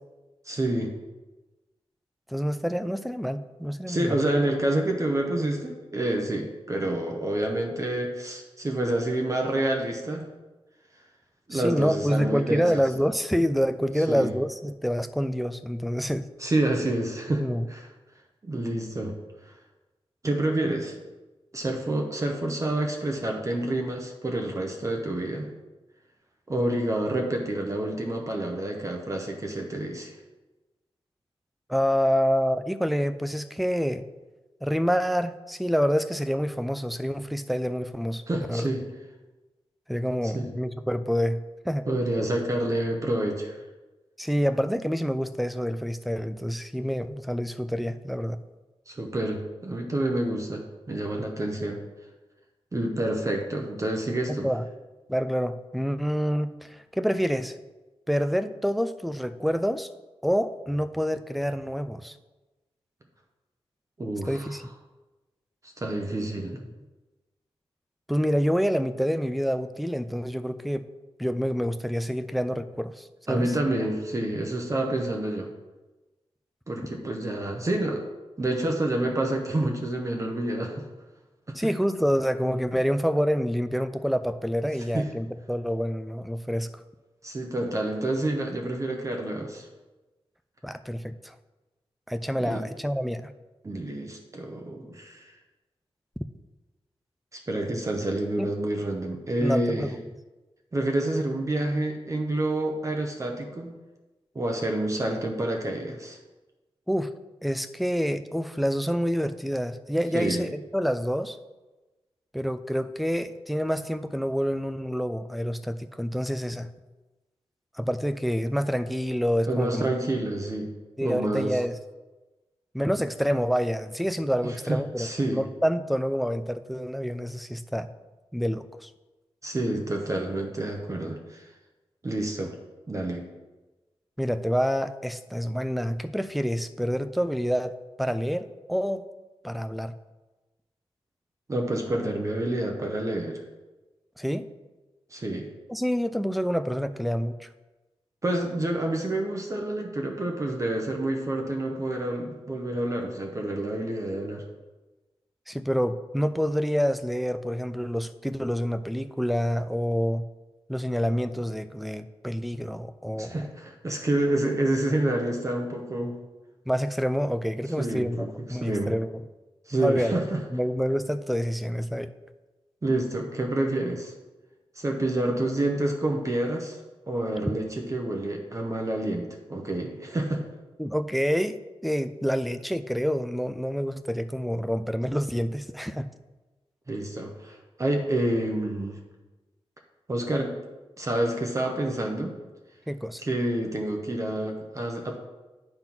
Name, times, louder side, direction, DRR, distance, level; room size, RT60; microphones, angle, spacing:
voice 1, 0.4-0.9 3.9-10.3 11.5-12.8 14.1-14.3 16.4-17.9 18.5-19.1 19.5-19.6 20.2-21.0 21.5-25.5 26.5-30.2 38.3-38.8 40.2-40.5 41.9-43.6 48.9-51.8 52.7-54.5 64.0-64.6 65.6-66.6 73.3-75.5 76.7-78.0 78.4-80.9 81.6-81.7 84.9-85.1 87.2-89.7 92.4-92.6 93.6-95.3 97.3-99.9 100.7-103.8 104.3-106.2 110.1-110.4 119.5-120.7 121.0-121.6 124.4-125.4 129.4-131.5 132.0-132.6 132.9-133.3 141.5-143.4 145.1-145.5 148.2-154.4 163.2-166.2 167.8-168.9 169.7-170.4 172.8-174.1 174.8-176.8 177.1-180.4 186.9-189.0 190.1-190.6 191.0-192.4 193.2-195.2, right 1 dB, 30° right, 2 dB, 0.9 m, -28 dB
voice 2, 2.3-4.2 11.5-16.3 17.3-17.7 31.7-34.1 34.6-38.2 38.5-38.7 39.9-41.9 44.2-48.4 54.3-54.7 55.1-57.6 58.1-59.9 60.2-62.2 64.2-64.7 68.1-70.9 71.2-73.5 81.6-86.7 90.6-91.3 92.1-93.3 98.4-98.5 99.4-100.0 106.9-107.1 107.4-111.4 112.3-116.7 117.8-119.9 121.0-121.8 122.7-127.9 128.3-128.9 134.2-139.1 139.4-139.9 144.2-144.5 145.7-147.5 155.5-160.2 160.7-163.4 166.7-169.1 169.8-170.2 170.5-172.1 180.8-186.1 192.9-193.2, equal, ahead, 11 dB, 0.4 m, -27 dB
8.9 x 3.8 x 5.9 m, 1.1 s
wide cardioid pair, 130°, 10 cm